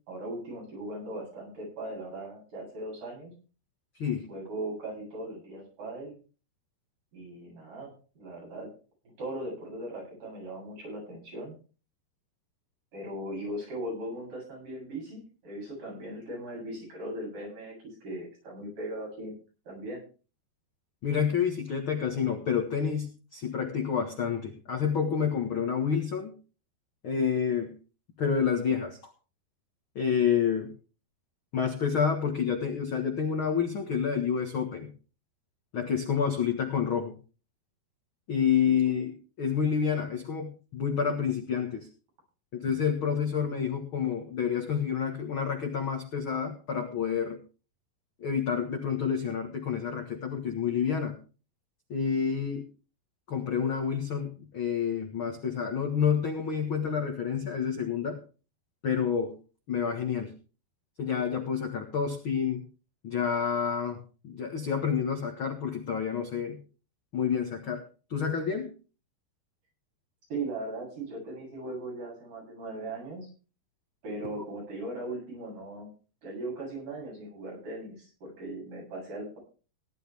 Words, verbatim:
Ahora último estoy jugando bastante pádel, ahora ya hace dos años. Sí, Juego casi todos los días pádel y nada, la verdad, todos los deportes de raqueta me llaman mucho la atención. Pero, ¿y vos que vos, vos montas también bici? He visto también el tema del bicicross, del B M X, que está muy pegado aquí también. mira que bicicleta casi no, pero tenis sí practico bastante. Hace poco me compré una Wilson, eh, pero de las viejas. Eh, Más pesada porque ya, te- o sea, ya tengo una Wilson que es la del U S Open, la que es como azulita con rojo. Y es muy liviana, es como muy para principiantes. Entonces el profesor me dijo como deberías conseguir una, una raqueta más pesada para poder evitar de pronto lesionarte con esa raqueta porque es muy liviana. Y compré una Wilson eh, más pesada. No, no tengo muy en cuenta la referencia, es de segunda, pero me va genial. O sea, ya, ya puedo sacar topspin, ya, ya estoy aprendiendo a sacar porque todavía no sé muy bien sacar. ¿Tú sacas bien? Sí, la verdad, sí, yo tenis y juego ya hace más de nueve años, pero como te digo, ahora último no, ya llevo casi un año sin jugar tenis, porque me pasé al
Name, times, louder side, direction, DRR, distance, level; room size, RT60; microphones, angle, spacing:
voice 1, 0.0-3.3 4.3-6.1 7.1-8.7 9.2-11.6 12.9-17.7 18.0-19.3 19.7-20.0 38.6-38.8 70.3-73.3 74.0-75.9 76.2-79.4, right 1 dB, 50° right, -2 dB, 9.6 m, -38 dB
voice 2, 21.0-26.3 27.0-27.7 28.2-29.1 29.9-30.7 31.5-34.9 35.7-37.1 38.3-41.9 42.5-47.4 48.2-51.2 51.9-52.6 53.3-58.2 58.8-59.4 59.7-60.3 61.0-62.6 63.0-66.6 67.1-67.8 68.1-68.7, left 7 dB, 60° left, 3 dB, 1.4 m, -29 dB
17.5 x 12.0 x 3.5 m, 0.36 s
omnidirectional pair, 4.8 m